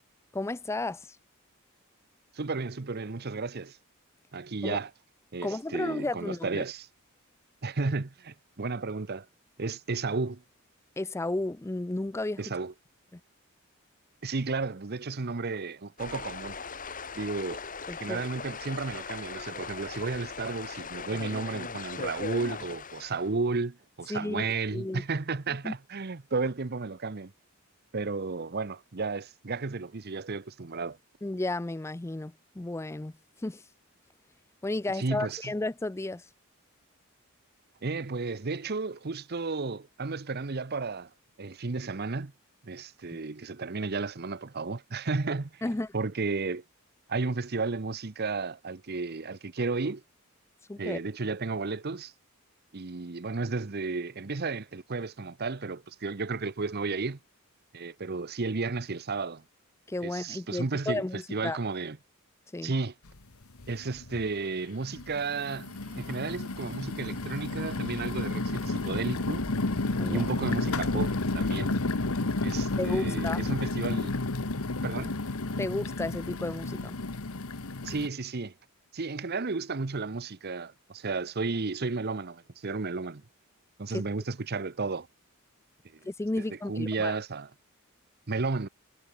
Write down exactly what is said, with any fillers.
¿Cómo estás? Súper bien, súper bien, muchas gracias. Aquí ¿Cómo, ya, cómo se este, pronuncia con tu las nombre? tareas. Buena pregunta. Es Esaú, Esaú. mm, Nunca había escuchado. Esaú. Sí, claro, pues de hecho es un nombre un poco común. Digo, Perfecto. generalmente siempre me lo cambian. No sé, por ejemplo, si voy al Starbucks y me doy mi nombre, me ponen Raúl o, o Saúl o Sí, Samuel. sí. Todo el tiempo me lo cambian. Pero bueno, ya es gajes del oficio, ya estoy acostumbrado. Ya me imagino. Bueno. Bueno, ¿y qué has Sí, estado pues haciendo estos días? Eh, pues de hecho, justo ando esperando ya para el fin de semana, este, que se termine ya la semana, por favor, porque hay un festival de música al que, al que quiero ir. Eh, Súper. de hecho, ya tengo boletos y bueno, es desde, empieza el, el jueves como tal, pero pues yo, yo creo que el jueves no voy a ir, eh, pero sí el viernes y el sábado. Qué bueno. Es ¿Y pues qué un tipo de festi- festival música? como de, Sí. sí, es este, música, en general es como música electrónica, también algo de rock psicodélico y un poco de música pop también. ¿Te Este, gusta? es un festival, perdón. ¿Te gusta ese tipo de música? Sí, sí, sí. Sí, en general me gusta mucho la música, o sea, soy, soy melómano, me considero un melómano. Entonces ¿Qué, me gusta escuchar de todo, qué eh, desde significa melómano? cumbias a melómano.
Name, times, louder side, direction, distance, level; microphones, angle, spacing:
voice 1, 0.3-1.2 4.6-4.8 5.4-6.6 11.0-12.4 17.9-18.2 24.1-24.5 24.7-25.0 25.6-25.7 31.2-33.1 33.4-33.6 34.6-36.3 45.6-45.9 50.7-51.0 59.9-61.6 62.5-62.7 70.0-70.3 72.8-73.5 75.6-77.0 83.9-84.0 86.1-87.2, left 2 dB, 10° left, 0.4 m, -33 dB
voice 2, 2.3-3.8 4.3-4.9 5.3-6.9 7.6-9.3 9.6-10.4 12.4-12.7 14.2-16.6 17.2-17.6 18.0-27.3 27.9-31.0 35.0-35.5 37.8-41.1 41.4-42.3 42.6-45.6 45.9-46.6 47.1-50.0 50.8-52.1 52.7-57.2 57.7-59.4 60.0-62.0 62.6-62.9 63.7-65.7 66.0-69.4 70.0-71.7 72.4-74.1 74.8-75.1 77.8-78.5 78.9-83.2 83.8-85.1 86.4-87.5 88.3-88.7, right 3 dB, 45° right, 0.8 m, -33 dB
sound 1, 16.0-23.3, left 4 dB, 40° left, 3.8 m, -39 dB
sound 2, 63.1-63.2 63.6-64.2 64.9-78.1, left 2 dB, 75° left, 1.4 m, -31 dB
sound 3, 64.7-73.5, right 1 dB, 85° right, 5.8 m, -52 dB
head